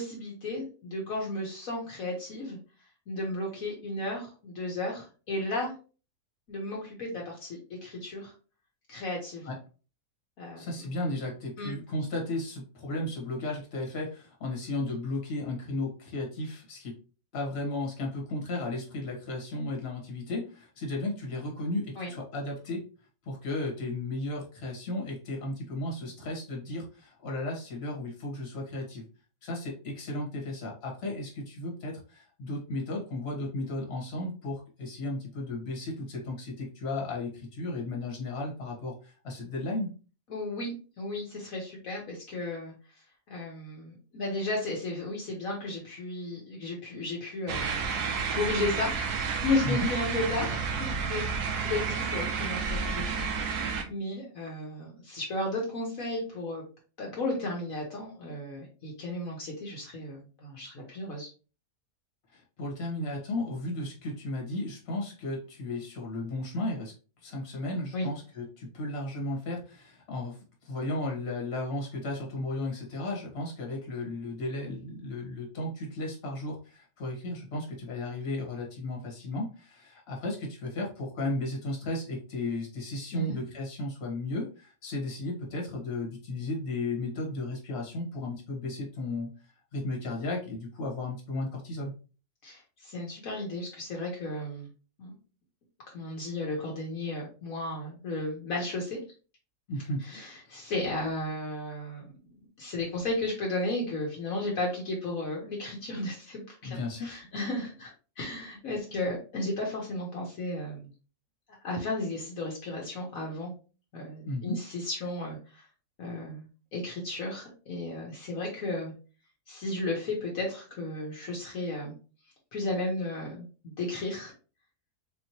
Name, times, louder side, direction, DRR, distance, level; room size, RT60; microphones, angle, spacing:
voice 1, 0.0-2.6 3.1-5.7 6.5-8.3 8.9-9.5 10.4-10.9 11.6-11.7 22.0-22.1 40.3-42.7 43.3-47.7 48.3-51.3 51.6-56.6 57.0-61.3 67.9-68.1 83.1-83.4 92.4-94.7 95.0-95.1 95.9-99.0 100.0-102.1 102.6-107.9 108.2-110.9 111.5-113.5 113.9-115.7 116.0-118.9 119.5-122.0 122.5-124.3, left 2 dB, 65° left, -2 dB, 1.3 m, -34 dB
voice 2, 10.6-16.9 17.3-22.8 23.2-29.0 29.4-39.9 49.6-49.9 62.3-66.9 67.2-91.9 99.7-100.1 100.4-100.7 106.6-107.1 114.2-114.6, left 2 dB, 45° left, 0 dB, 1.5 m, -34 dB
sound 1, 47.5-53.8, right 5 dB, 90° right, 1.2 m, -31 dB
4.2 x 2.9 x 2.9 m, 0.35 s
omnidirectional pair, 1.6 m